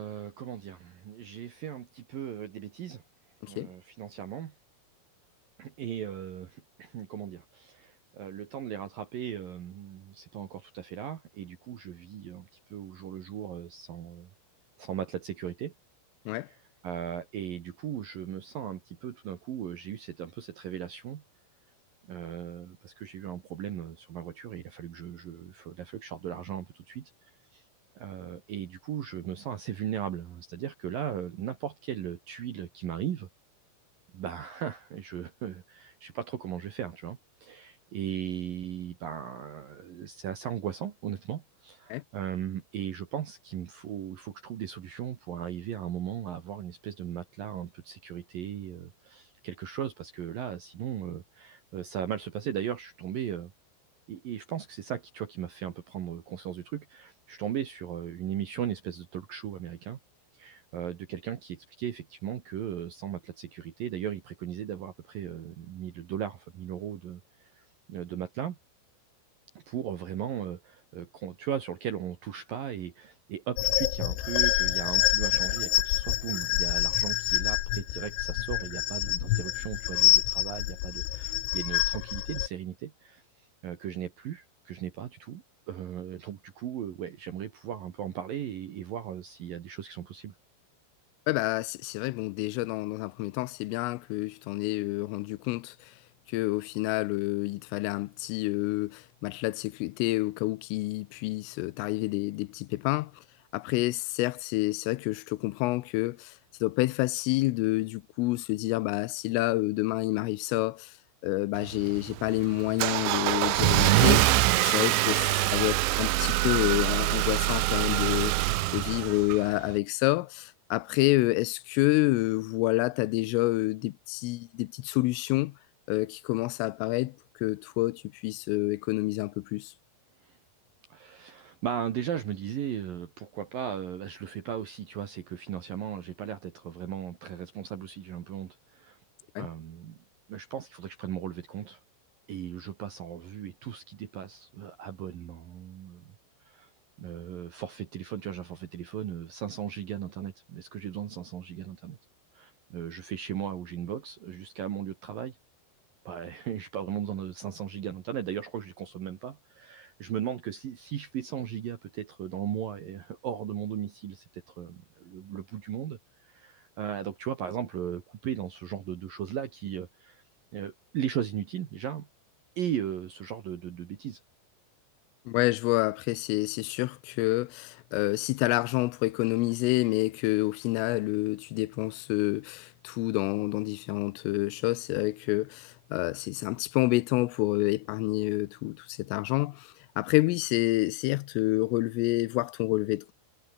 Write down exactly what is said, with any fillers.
Heu, comment dire? J'ai fait un petit peu, heu, des bêtises, OK. heu, financièrement et heu, comment dire? Heu, le temps de les rattraper, hem, c'est pas encore tout à fait là et du coup, je vis un petit peu au jour le jour, heu, sans, heu, sans matelas de sécurité. Ouais. Heu et du coup, je me sens un petit peu tout d'un coup, heu, j'ai eu cette un peu cette révélation, heu, parce que j'ai eu un problème, heu, sur ma voiture et il a fallu que je je faut il a fallu que je sorte de l'argent un peu tout de suite. Heu et du coup, je me sens assez vulnérable. C'est-à-dire que là, heu, n'importe quelle tuile qui m'arrive, ben, je je sais pas trop comment je vais faire, tu vois? Et ben, c'est assez angoissant, honnêtement. Ouais. Hem et je pense qu'il me faut il faut que je trouve des solutions pour arriver à un moment à avoir une espèce de matelas, un peu de sécurité, heu, quelque chose parce que là, sinon, heu heu, ça va mal se passer. D'ailleurs, je suis tombé, heu et et je pense que c'est ça qui, tu vois, qui m'a fait un peu prendre conscience du truc. Je suis tombé sur, heu, une émission, une espèce de talk show américain, heu, de quelqu'un qui expliquait effectivement que, heu, sans matelas de sécurité d'ailleurs, il préconisait d'avoir à peu près, heu, mille dollars, enfin mille euros de, heu, de matelas pour vraiment, heu heu, qu'on tu vois, sur lequel on touche pas et et hop, tout de suite, il y a un truc, il y a un pneu à changer, il y a quoi que ce soit, boum, il y a l'argent qui est là, prêt direct, ça sort et il y a pas de d'interruption, tu vois, de de travail, il y a pas de il y a une tranquillité, une sérénité, heu, que je n'ai plus, que je n'ai pas du tout. Heu, donc du coup, heu, ouais, j'aimerais pouvoir un peu en parler et et voir, heu, s'il y a des choses qui sont possibles. Ouais, bah, c'est c'est vrai, bon, déjà, dans dans un premier temps, c'est bien que tu t'en aies, heu, rendu compte qu'au final, heu, il te fallait un petit, heu, matelas de sécurité au cas où qu'il puisse, heu, t'arriver des des petits pépins. Après, certes, c'est c'est vrai que je te comprends que ça doit pas être facile de, du coup, se dire: «Bah, si là, heu, demain, il m'arrive ça, heu, bah, j'ai j'ai pas les moyens de d'y remédier». C'est vrai que ça doit être un petit peu, heu, an angoissant quand même de de vivre, heu, a avec ça. Après, heu, est-ce que, heu, voilà, tu as déjà, heu, des petits des petites solutions, heu, qui commencent à apparaître pour que toi, tu puisses, heu, économiser un peu plus? Ben, déjà, je me disais, heu, pourquoi pas, heu, bah, je le fais pas aussi, tu vois? C'est que financièrement, j'ai pas l'air d'être vraiment très responsable aussi, j'ai un peu honte. Ouais, Hem, bah, je pense qu'il faudrait que je prenne mon relevé de compte et je passe en revue et tout ce qui dépasse, heu, abonnement, heu heu, forfait de téléphone, tu vois? J'ai un forfait de téléphone, heu, cinq cents gigas d'internet. Est-ce que j'ai besoin de cinq cents gigas d'internet? Heu, je fais chez moi où j'ai une box jusqu'à mon lieu de travail. Bah, j'ai pas vraiment besoin de cinq cents gigas d'internet. D'ailleurs, je crois que je les consomme même pas. Je me demande que si si je fais cent gigas peut-être dans le mois et hors de mon domicile, c'est peut-être, heu, le le bout du monde. Heu, donc tu vois, par exemple, heu, couper dans ce genre de de choses-là qui, heu heu, les choses inutiles déjà et heu, ce genre de de de bêtises. ouais, je vois. Après, c'est c'est sûr que, heu, si tu as l'argent pour économiser, mais qu'au final, heu, tu dépenses, heu, tout dans dans différentes, heu, choses, c'est vrai que, heu, c'est c'est un petit peu embêtant pour, heu, épargner, heu, tout tout cet argent. Après oui, c'est certes, heu, relever voir ton relevé de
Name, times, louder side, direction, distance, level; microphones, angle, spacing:
voice 1, 0.0-3.0 3.5-4.5 5.6-14.3 14.8-15.7 16.5-21.2 22.1-27.1 27.5-27.6 28.0-33.3 34.1-53.5 54.1-60.0 60.3-68.6 69.7-83.2 83.6-90.3 130.2-130.4 130.9-139.0 139.4-140.0 140.3-141.8 142.3-146.1 146.4-146.7 147.0-152.0 152.3-155.4 156.1-170.2 170.5-172.1 172.6-174.2, right 10 dB, 60° right, 2.5 m, -37 dB
sound 1, 73.6-82.5, left 15 dB, 75° left, 3.5 m, -27 dB
voice 2, 91.3-95.8 96.3-103.1 103.5-106.3 106.6-110.9 111.2-114.3 114.6-118.3 118.7-125.5 125.9-129.7 139.4-139.5 175.3-193.1, left 20 dB, 90° left, 3.3 m, -28 dB
Car / Engine starting, 111.5-119.7, right 19 dB, 80° right, 2.6 m, -25 dB
omnidirectional pair, 5.9 m